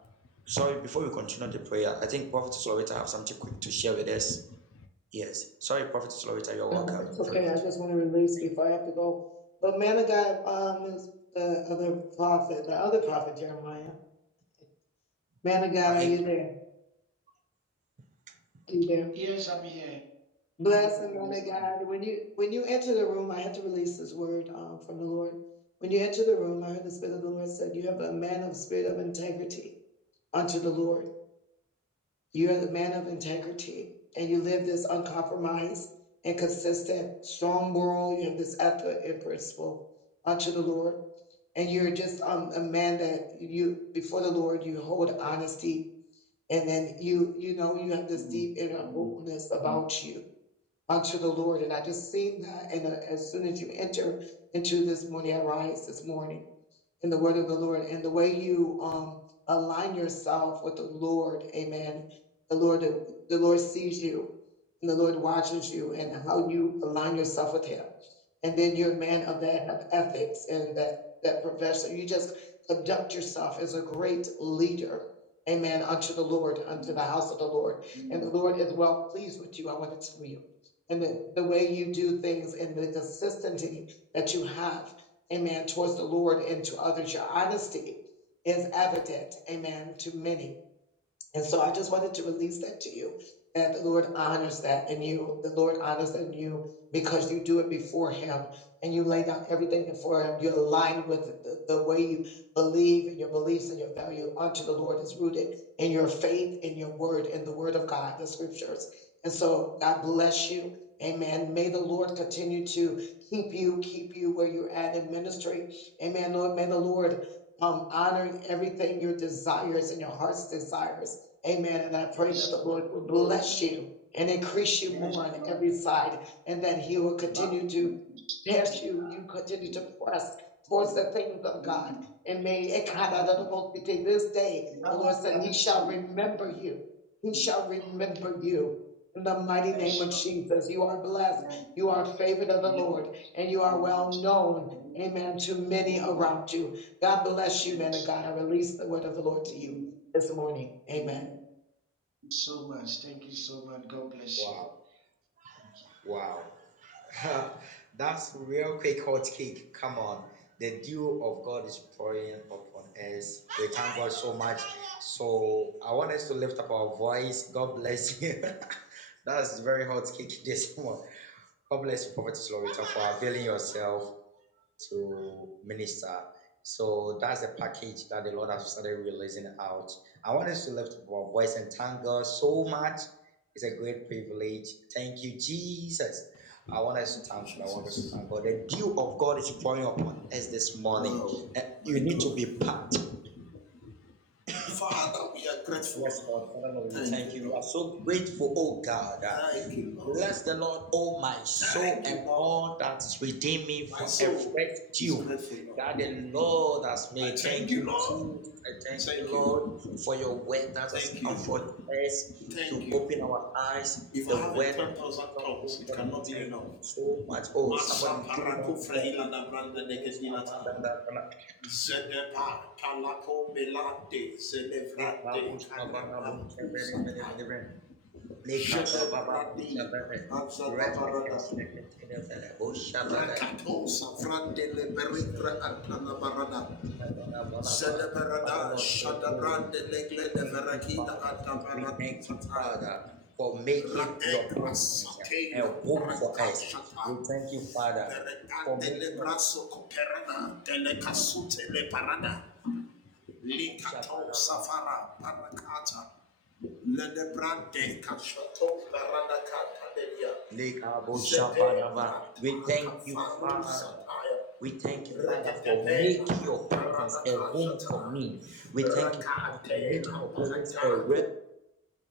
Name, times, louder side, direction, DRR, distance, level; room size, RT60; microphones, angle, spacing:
voice 1, 0.5-4.4 5.1-7.4 15.8-16.1 154.4-154.7 155.4-160.2 160.6-174.1 174.8-176.2 176.6-180.0 180.2-183.1 183.6-193.0 194.5-195.4 195.9-199.4 200.0-204.7 204.9-205.3 205.8-209.6 210.0-211.6 211.9-212.2 212.7-214.0 214.3-216.5 216.8-219.1 220.0-221.8 225.0-227.7 228.4-230.2 230.7-230.9 231.4-231.5 232.1-233.4 235.5-235.6 237.0-238.0 238.4-239.7 240.4-241.3 241.7-243.0 243.4-246.6 247.0-248.1 248.7-249.3 251.2-251.3 253.7-254.6 260.5-262.1 262.4-264.0 264.6-269.1 269.7-271.2, right 4 dB, 40° right, 8 dB, 0.4 m, -33 dB
voice 2, 6.7-9.1 9.6-11.0 11.3-13.9 15.4-16.5 18.7-19.1 20.6-25.3 25.8-29.6 30.3-31.0 32.3-33.9 34.1-35.7 36.2-39.8 40.2-40.9 41.5-45.8 46.5-50.2 50.9-54.1 54.5-56.4 57.0-59.1 59.5-62.0 62.5-63.0 63.3-64.2 64.8-67.8 68.4-70.9 71.2-75.0 75.5-80.4 80.9-83.8 84.1-84.8 85.3-87.9 88.4-90.5 91.3-93.1 93.5-96.6 96.9-101.2 101.4-105.5 105.8-108.8 109.2-110.7 111.0-117.2 117.6-121.1 121.4-123.8 124.1-127.9 128.5-130.2 130.7-131.9 132.3-134.6 134.9-136.8 137.2-138.7 139.1-141.3 141.8-143.0 143.3-144.6 144.9-149.8 150.1-151.2, left 2 dB, 30° left, 4 dB, 0.5 m, -29 dB
voice 3, 19.2-20.0 20.7-21.6 48.1-48.4 48.8-49.1 49.6-49.8 66.0-66.1 76.7-76.9 77.9-78.3 122.1-122.5 123.0-123.6 124.9-125.6 127.3-127.5 127.8-128.2 129.0-129.2 129.7-129.8 130.7-131.0 131.6-132.0 133.1-133.5 134.7-135.4 135.7-135.9 136.2-136.3 137.3-137.4 138.1-138.4 139.7-140.2 141.3-141.6 142.6-142.9 143.7-144.0 144.7-145.0 145.8-146.2 147.7-148.1 149.4-149.9 150.9-151.4 152.3-154.6 155.7-155.9, right 4 dB, 90° right, 4 dB, 0.7 m, -38 dB
voice 4, 187.1-188.4 190.9-191.5 191.8-192.3 192.6-192.7 193.5-193.9 194.7-196.1 196.9-197.6 198.0-198.1 199.3-200.3 201.6-202.5 203.9-204.5 205.0-206.1 206.5-206.6 207.2-208.3 208.9-209.6 209.8-210.4 210.9-211.6 212.5-213.3 214.1-216.8 217.0-217.4 217.6-220.9 221.6-227.8 228.2-242.7 243.8-247.1 248.1-252.9 253.4-256.1 256.6-260.6 261.1-262.2 262.5-264.4 265.1-266.1 266.7-268.2 268.8-271.2, left 5 dB, 85° left, 8 dB, 0.4 m, -34 dB
4.4 x 2.4 x 3.2 m, 0.83 s
head